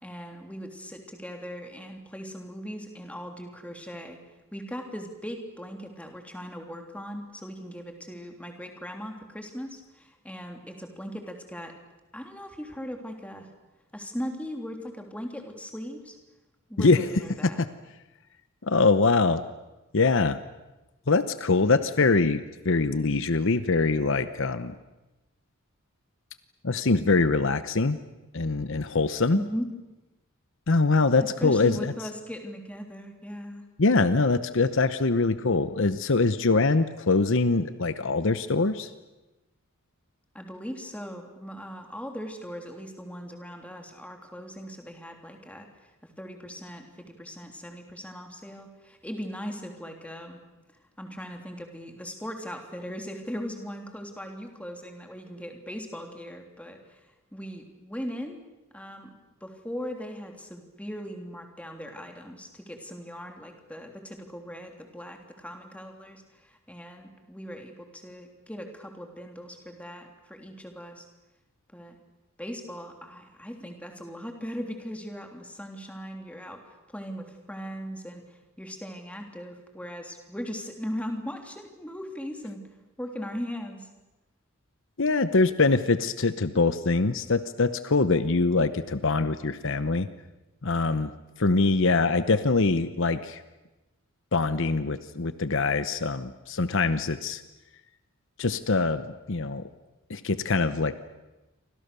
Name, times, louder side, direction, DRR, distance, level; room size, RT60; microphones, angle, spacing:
voice 1, 0.0-4.2 4.5-11.7 12.1-13.5 13.9-16.2 16.7-17.7 29.3-29.7 31.4-33.6 40.3-45.7 46.2-50.4 51.0-57.0 57.3-58.4 58.7-71.1 71.7-72.0 72.4-76.6 76.9-82.6 83.0-83.9, equal, 5° left, 3 dB, 3.2 m, -39 dB
voice 2, 18.6-19.4 19.9-20.4 21.1-24.7 26.6-28.0 28.3-29.4 30.7-31.9 33.8-38.9 85.0-90.1 90.6-91.1 91.4-93.4 94.3-97.4 98.4-99.7 100.1-101.0, left 3 dB, 60° left, 12 dB, 0.9 m, -23 dB
29.5 x 25.5 x 6.9 m, 1.1 s
head